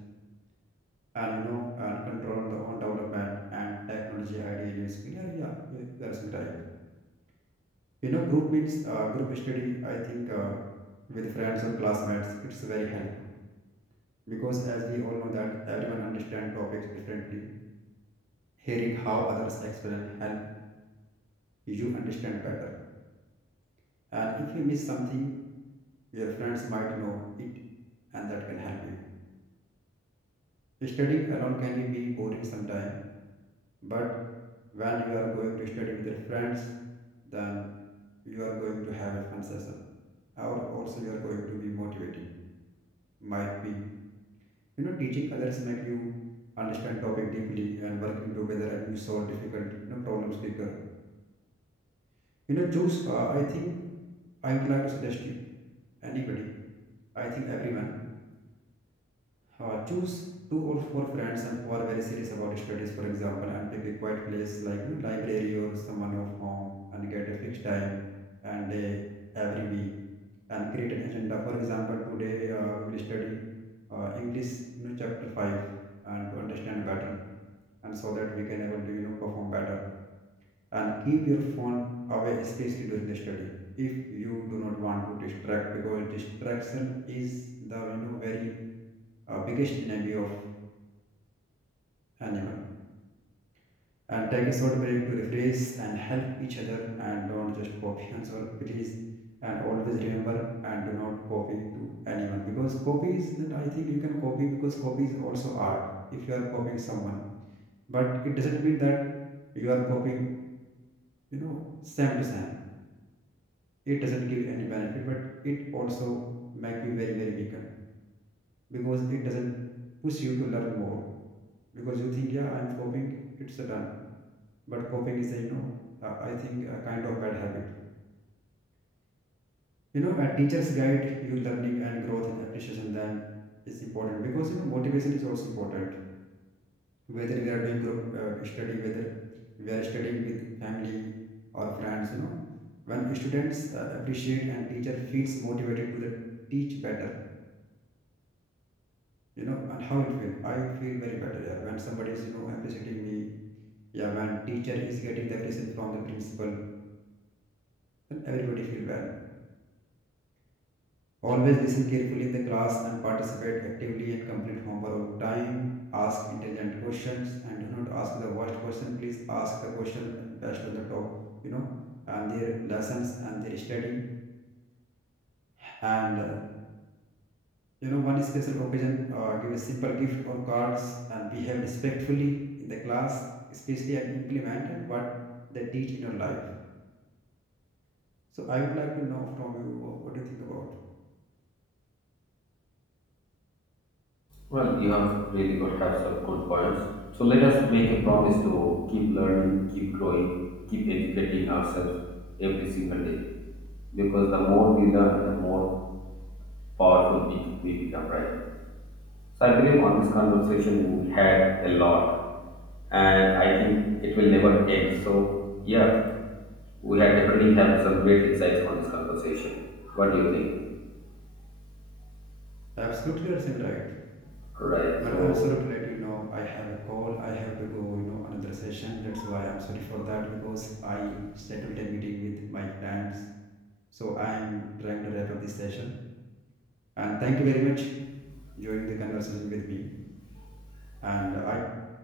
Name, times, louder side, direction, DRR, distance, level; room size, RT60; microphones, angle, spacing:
voice 1, 1.1-6.5 8.0-10.6 11.1-13.2 14.3-17.5 18.6-20.4 21.7-22.7 24.1-25.3 26.1-27.5 28.1-29.0 30.8-33.0 33.8-34.1 34.7-36.7 37.3-37.7 38.3-39.8 40.4-42.3 43.2-43.8 44.8-46.1 46.6-50.7 52.5-53.8 54.4-55.3 56.0-56.5 57.1-57.9 59.5-60.2 60.5-67.4 67.6-68.0 68.4-69.0 69.3-69.9 70.5-73.4 73.9-75.6 76.0-77.2 77.8-79.8 80.7-83.5 83.8-88.5 89.3-90.4 92.2-92.6 94.1-98.9 99.4-105.8 106.1-107.2 107.9-109.0 109.5-110.3 111.3-111.6 111.8-112.5 113.9-115.2 115.4-116.2 116.5-117.6 118.7-119.5 120.0-121.0 121.7-123.2 123.5-123.9 124.7-125.8 126.0-127.6 129.9-133.2 133.7-135.9 137.1-139.1 139.6-141.1 141.5-142.3 142.9-146.1 146.5-147.1 149.4-153.3 153.9-156.6 158.1-159.1 161.2-171.1 171.4-171.6 172.1-174.0 175.6-176.4 177.8-183.2 183.5-185.0 185.5-186.4 188.3-190.7 222.8-223.8 225.0-233.2 234.0-235.9 237.0-237.9 238.6-239.9 241.0-241.6, right 1 dB, 35° right, -2 dB, 0.4 m, -32 dB
voice 2, 194.5-196.7 197.2-200.3 200.7-201.9 202.4-203.1 203.9-205.6 206.8-208.3 209.4-212.1 212.9-215.3 215.6-215.9 216.8-219.5 219.9-220.5 224.5-225.4, equal, 25° left, -4 dB, 0.7 m, -23 dB
3.8 x 3.6 x 2.6 m, 1.2 s
head